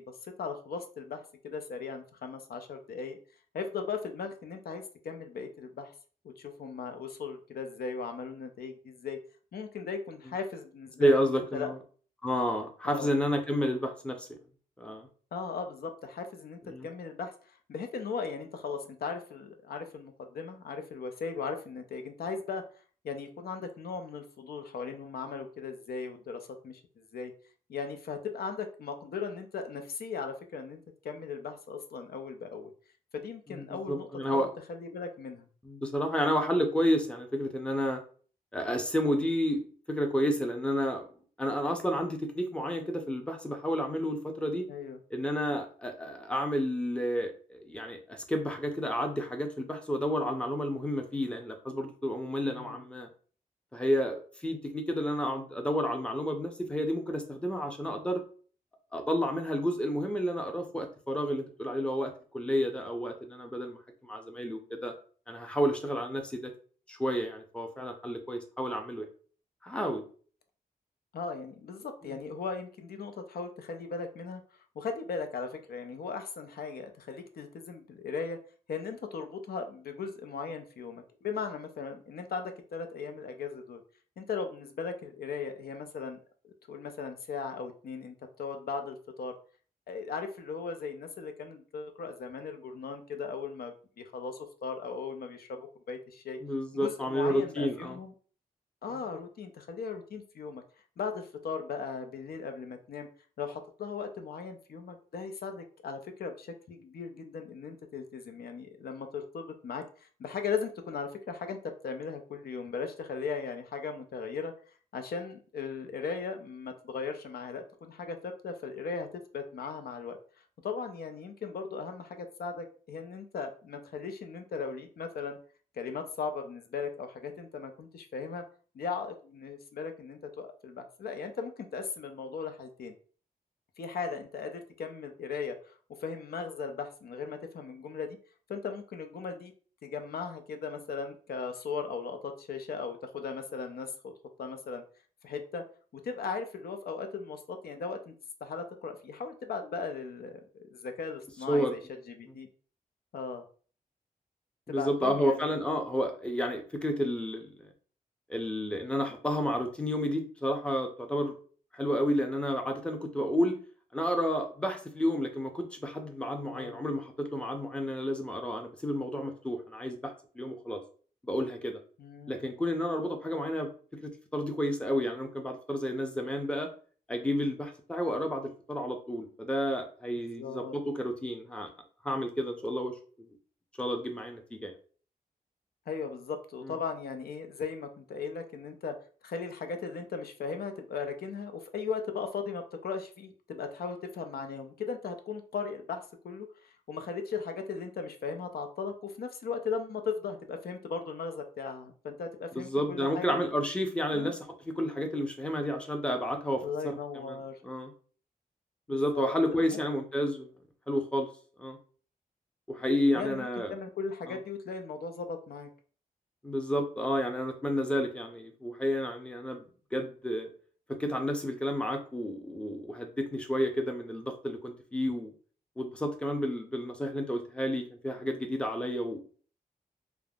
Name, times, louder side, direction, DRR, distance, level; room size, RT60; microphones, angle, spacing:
voice 1, 0.0-3.2 3.5-5.9 6.2-9.2 9.5-11.7 12.8-13.1 15.3-22.6 23.0-27.3 27.7-32.7 33.1-35.5 44.7-45.0 52.4-52.8 71.1-74.4 74.8-78.4 78.7-83.8 84.2-86.2 86.7-89.3 89.9-96.4 96.7-98.1 98.8-100.6 101.0-103.1 103.4-111.6 111.8-114.5 114.9-119.1 119.3-120.2 120.6-125.4 125.8-128.4 128.7-132.9 133.8-138.2 138.5-139.5 139.8-144.1 144.4-144.8 145.2-145.6 145.9-148.1 148.4-151.8 152.1-152.5 153.1-153.4 154.7-155.6 166.5-166.8 172.0-172.4 180.2-180.7 185.9-203.3 204.1-204.3 206.6-207.6 208.9-209.3 209.7-209.8 213.1-215.7, left 5 dB, 90° left, 6 dB, 0.4 m, -38 dB
voice 2, 11.0-11.8 12.2-14.3 14.8-15.1 16.7-16.9 33.5-34.5 35.6-38.0 38.5-41.1 41.4-44.7 45.1-53.1 53.7-58.2 58.9-64.9 65.3-66.5 66.9-69.1 69.6-70.0 72.0-72.2 96.4-98.0 151.5-151.8 152.3-152.4 154.7-157.7 158.3-161.4 161.7-163.6 163.9-170.8 171.3-171.8 172.3-173.7 174.0-176.7 177.1-181.7 182.0-183.3 183.8-184.7 186.6-186.7 202.5-207.0 207.2-207.4 207.6-207.9 208.9-210.5 210.9-211.3 211.6-211.8 212.7-213.7 214.3-214.4 216.4-220.5 221.0-225.3 225.8-229.3, equal, 5° left, 4 dB, 0.5 m, -31 dB
3.3 x 2.0 x 2.3 m, 0.41 s
wide cardioid pair, 135°, 15 cm